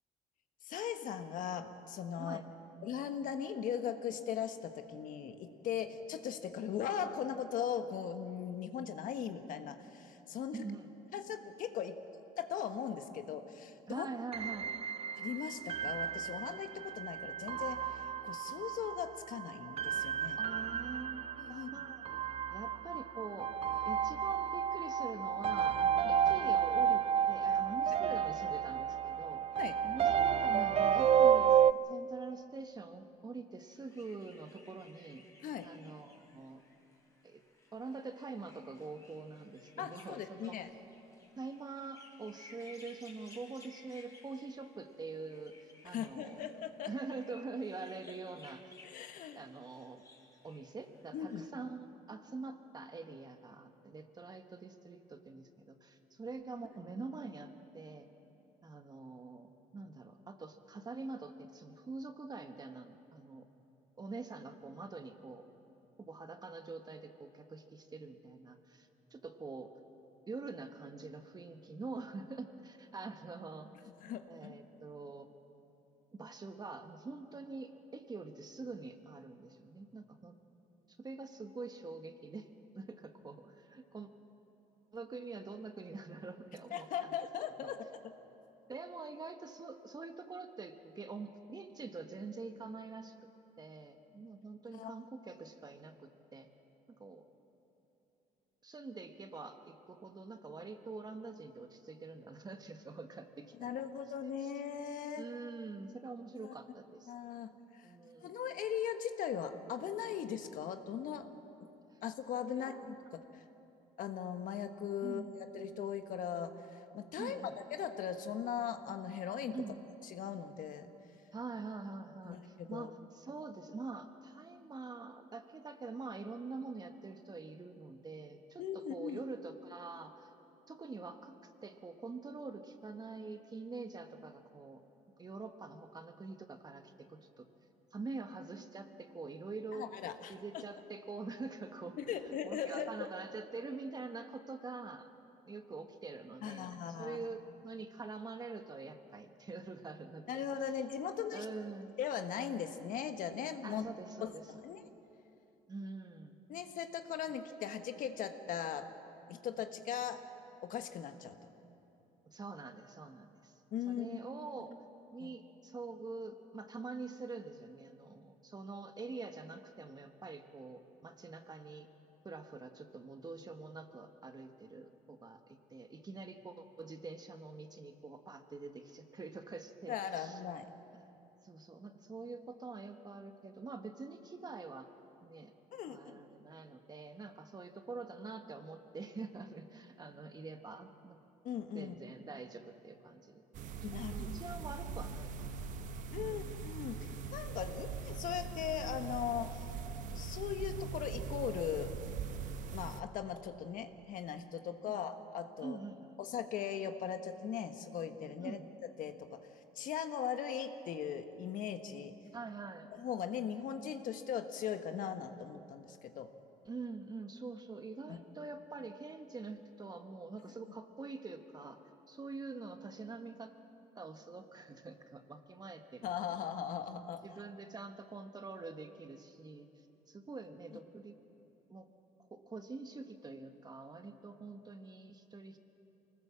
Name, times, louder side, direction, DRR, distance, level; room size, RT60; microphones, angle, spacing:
voice 1, 0.6-2.4 2.8-10.6 11.1-12.0 12.4-14.1 15.2-20.4 21.4-21.7 26.0-26.1 29.6-29.8 35.4-35.7 39.8-40.7 45.8-46.9 48.8-49.4 51.1-51.4 74.0-74.6 86.7-88.1 94.7-94.9 103.6-105.2 106.4-106.5 107.1-107.5 107.8-107.9 108.2-111.3 112.0-113.0 113.3-113.4 114.0-116.6 116.9-117.4 117.7-119.6 120.1-120.9 122.2-122.9 128.6-129.2 139.7-140.6 142.0-142.9 146.4-147.2 150.3-151.5 152.0-153.9 154.2-154.8 156.5-158.9 159.3-160.2 160.6-161.4 163.7-164.2 165.2-165.3 179.9-180.6 185.7-186.2 191.4-192.0 193.8-194.4 196.1-197.0 197.3-199.7 200.1-201.9 202.7-205.8 206.2-208.6 209.0-209.4 209.8-212.1 212.9-216.3 218.1-218.2 220.4-220.5 226.0-227.2, left 8 dB, 70° left, 8 dB, 1.3 m, -39 dB
voice 2, 10.5-10.9 13.9-14.7 20.4-23.5 23.8-29.4 29.8-31.6 31.9-35.2 35.6-36.6 37.2-37.4 37.7-40.6 41.4-46.5 46.9-48.7 49.3-50.0 50.4-58.1 58.6-59.5 59.7-63.4 64.0-65.4 66.0-69.7 70.3-73.9 74.3-75.3 76.1-80.4 80.9-82.5 82.7-84.1 84.9-87.1 87.6-87.7 88.7-93.1 93.6-96.5 97.0-97.2 98.6-103.8 104.4-104.5 105.2-107.1 107.8-108.3 112.5-112.8 115.0-115.4 117.2-117.5 119.5-119.8 121.3-130.3 130.7-134.8 135.2-137.5 137.9-139.9 140.3-142.0 142.2-145.1 145.5-150.4 151.3-151.9 153.6-154.5 155.7-156.4 162.3-163.5 163.8-164.7 165.1-171.9 172.2-180.4 181.4-184.9 185.2-185.5 185.9-191.2 191.7-195.3 196.2-196.5 204.8-205.0 205.6-206.2 208.4-208.6 212.3-212.9 216.6-223.5 223.9-226.5 227.2-229.7 230.1-231.1 231.7-231.9 232.3-235.6, right 3 dB, 30° right, 7 dB, 1.5 m, -46 dB
sound 1, 14.3-31.7, right 9 dB, 45° right, 0.4 m, -31 dB
sound 2, 33.6-51.5, left 3 dB, 25° left, 3.5 m, -60 dB
sound 3, 193.5-203.0, right 5 dB, 65° right, 0.9 m, -42 dB
24.5 x 19.0 x 7.5 m, 2.9 s
cardioid pair, 105°, 14 cm